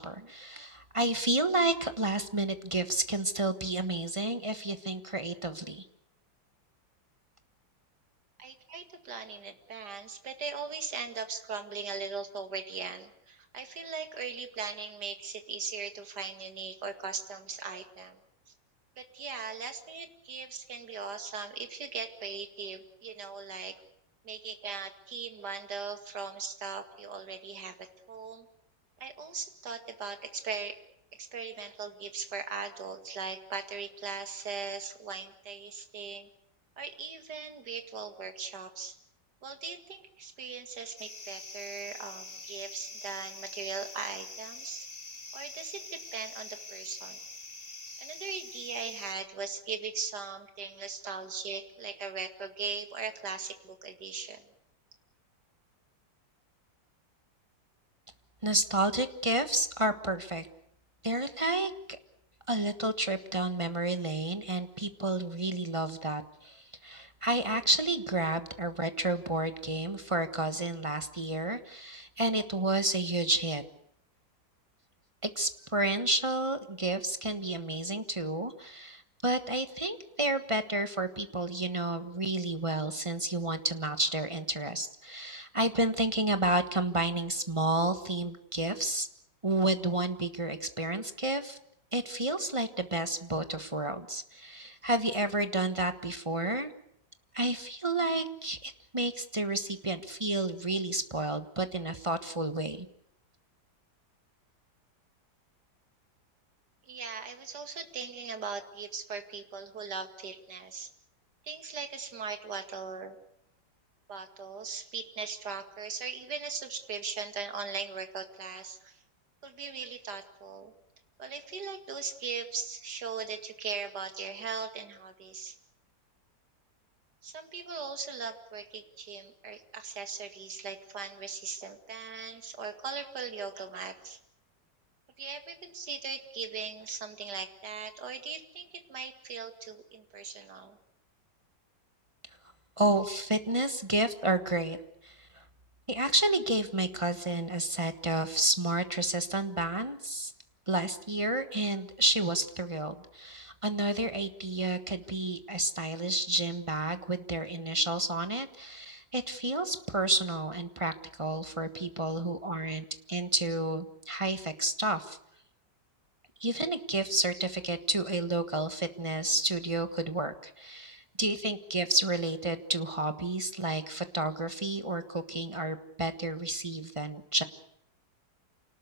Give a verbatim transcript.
I feel like last minute gifts can still be amazing if you think creatively. I try to plan in advance, but I always end up scrambling a little toward the end. I feel like early planning makes it easier to find unique or customs items. But yeah, last minute gifts can be awesome if you get creative, you know, like making a team bundle from stuff you already have at home. I also thought about exper- experimental gifts for adults like pottery classes, wine tasting, or even virtual workshops. Well, do you think experiences make better um, gifts than material items? Or does it depend on the person? Another idea I had was giving something nostalgic like a retro game or a classic book edition. Nostalgic gifts are perfect. They're like a little trip down memory lane, and people really love that. I actually grabbed a retro board game for a cousin last year, and it was a huge hit. Experiential gifts can be amazing too, but I think they're better for people you know really well since you want to match their interests. I've been thinking about combining small themed gifts with one bigger experience gift. It feels like the best both of worlds. Have you ever done that before? I feel like it makes the recipient feel really spoiled, but in a thoughtful way. Yeah, I was also thinking about gifts for people who love fitness. Things like a smart water bottles, fitness trackers, or even a subscription to an online workout class could be really thoughtful. Well, I feel like those gifts show that you care about your health and hobbies. Some people also love quirky gym or accessories like fun resistant bands or colorful yoga mats. Have you ever considered giving something like that, or do you think it might feel too impersonal? Oh, fitness gifts are great. I actually gave my cousin a set of smart resistant bands last year and she was thrilled. Another idea could be a stylish gym bag with their initials on it. It feels personal and practical for people who aren't into high tech stuff. Even a gift certificate to a local fitness studio could work. Do you think gifts related to hobbies like photography or cooking are better received than just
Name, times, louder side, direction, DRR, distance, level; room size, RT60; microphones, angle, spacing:
voice 1, 0.0-5.9 58.4-60.5 61.0-61.7 62.5-73.6 75.2-89.1 89.4-91.6 91.9-96.7 97.3-102.9 142.8-144.8 145.0-145.4 145.9-150.3 150.7-165.2 166.4-177.4, right 1 dB, 20° right, 9 dB, 1.2 m, -30 dB
voice 2, 8.4-18.2 18.5-18.6 19.0-23.7 24.2-28.5 29.0-30.7 31.1-36.3 36.8-39.0 39.4-44.9 45.3-47.2 47.7-54.4 106.9-110.9 111.4-113.2 114.1-119.0 119.4-120.7 121.2-125.5 127.2-134.2 135.2-140.8, right 5 dB, 55° right, 7 dB, 2.8 m, -39 dB
sound 1, 41.0-49.1, left 2 dB, 25° left, 2.9 m, -45 dB
28.5 x 19.0 x 8.2 m, 0.76 s
omnidirectional pair, 2.1 m